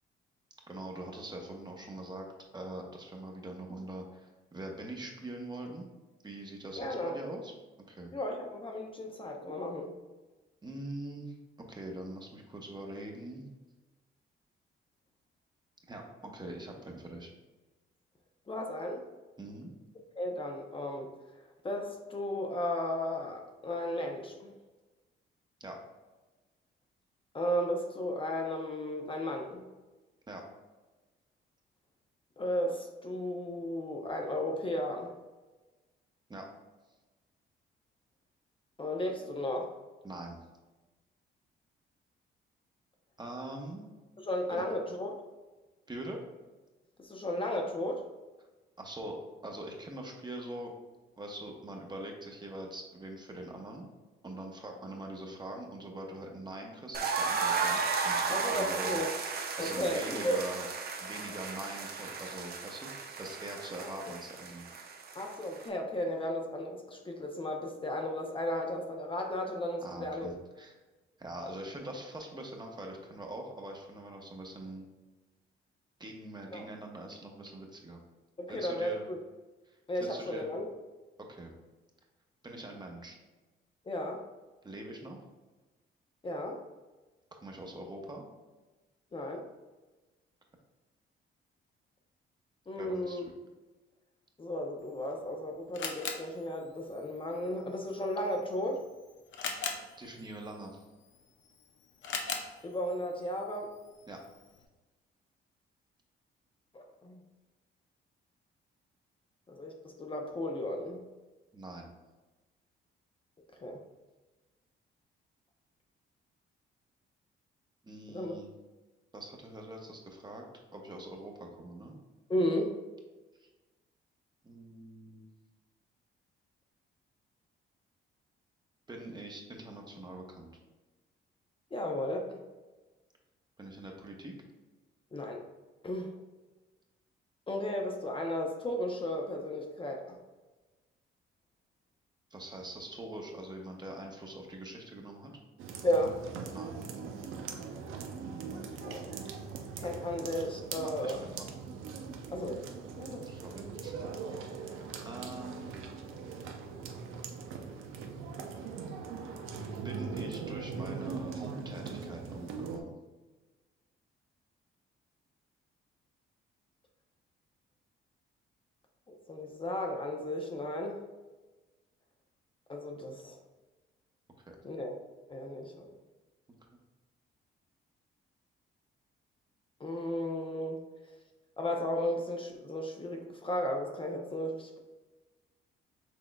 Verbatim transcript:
Genau, du hattest ja vorhin auch schon gesagt, äh, dass wir mal wieder eine Runde Wer bin ich spielen wollten. Wie sieht das jetzt bei Gerne. dir aus? Okay. Ja, ich habe ein paar Minuten Zeit. Können wir machen. Mm, okay, dann lass mich kurz überlegen. Ja, okay, ich habe einen für dich. Du hast einen? Mhm. Okay, dann ähm, bist du äh, ein Mensch? Ja, Äh, bist du einem, ein Mann? ja, Bist du ein Europäer? ja, Äh, lebst du noch? nein. Ähm, Bist du schon ja, lange tot? wie bitte? Bist du schon lange tot? Ach so, also ich kenne das Spiel so, weißt du, man überlegt sich jeweils wen für den anderen und dann fragt man immer diese Fragen und sobald du halt ein Nein kriegst, ist der andere dran. Und es gibt Also das quasi so, es ist. sind Okay. weniger, weniger Nein, also weißt du, das ist eher zu erraten als irgendwie. Ach so, okay, okay. Nee, wir haben das anderes gespielt letztes Mal, bis der eine das eine halt das dann erraten hat und dann musste Ah, der okay. andere. Ja, also ich finde das fast ein bisschen langweilig, können wir auch, aber ich finde, wenn das so ein bisschen gegen, Ja. gegeneinander ist, noch ein bisschen witziger. Okay, Willst du dann wäre dir, cool. Nee, ich willst habe du schon dir, jemanden. okay, bin ich ein Mensch? Ja, Lebe ich noch? ja, Komme ich aus Europa? nein. Wer bist du? Hm, so, also du warst aus Europa, du bist nicht mehr, du bist ein Mann. Bist du schon lange tot? Definiere lange. Über hundert Jahre? Ja, Also ich bist du Napoleon. nein. Okay. Dann Hm, musst- was hat er als letztes gefragt? Ob ich aus Europa komme, ne? Mhm. Hm, bin ich international bekannt? Jawohl. Bin ich in der Politik? Nein. Okay, bist du eine historische Persönlichkeit? Was heißt historisch? Also jemand, der Einfluss auf die Geschichte genommen hat? Ja. Nein. Kennt man dich, Ich bin äh, dran. also, Ähm, bin ich durch meine Haupttätigkeit berühmt geworden? kannst du nicht sagen an sich, nein. Also das, Okay, nee, eher nicht. okay. Mm, aber es ist auch ein bisschen sch- so eine schwierige Frage, aber das kann ich jetzt nur nicht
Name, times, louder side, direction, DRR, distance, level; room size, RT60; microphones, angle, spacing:
voice 1, 0.7-2.3 2.5-5.9 6.2-7.5 7.9-8.1 10.6-13.4 15.9-17.3 19.4-19.7 25.6-25.8 30.3-30.4 36.3-36.5 40.0-40.4 43.2-43.9 44.5-44.7 45.9-46.2 48.8-50.7 51.2-53.9 54.2-59.0 59.6-60.7 61.0-62.9 63.2-64.6 69.8-70.7 71.2-74.9 76.0-78.0 78.5-79.0 79.7-80.5 81.3-81.6 82.4-83.2 84.6-85.2 87.3-88.3 92.8-93.3 100.0-100.8 104.1-104.2 111.5-111.9 117.8-118.5 119.1-120.4 120.7-122.0 123.4-123.5 124.4-125.3 128.9-130.6 133.6-134.4 142.3-145.3 146.5-146.8 150.8-151.5 153.3-154.0 154.3-155.7 159.8-162.9 174.5-174.6 176.5-176.6, right 1 dB, 20° right, 1 dB, 0.9 m, -43 dB
voice 2, 6.8-7.1 8.1-9.9 18.5-19.0 20.2-21.1 21.6-24.5 27.3-29.7 32.4-35.1 38.8-39.7 44.2-45.2 47.0-48.0 58.3-59.1 59.6-60.4 65.1-70.3 76.5-76.6 78.4-79.2 79.9-80.7 83.9-84.2 86.2-86.6 89.1-89.4 92.7-93.2 94.4-98.8 102.6-103.7 106.7-107.2 109.5-111.0 113.6-113.8 118.1-118.4 122.3-122.8 131.7-132.4 135.1-135.4 135.8-136.1 137.5-140.2 145.8-146.2 148.8-149.2 149.8-151.2 152.3-152.6 153.0-153.3 169.3-171.0 172.7-173.4 174.6-174.9 175.3-175.9 179.8-180.8 181.6-184.8, left 1 dB, 25° left, 1 dB, 0.7 m, -34 dB
sound 1, 56.9-65.7, right 5 dB, 50° right, 0.7 m, -34 dB
Camera, 94.8-104.7, left 5 dB, 70° left, 0.7 m, -43 dB
sound 2, 145.6-162.8, right 5 dB, 85° right, 0.6 m, -41 dB
6.2 x 3.6 x 2.3 m, 1.2 s
cardioid pair, 90°, 20 cm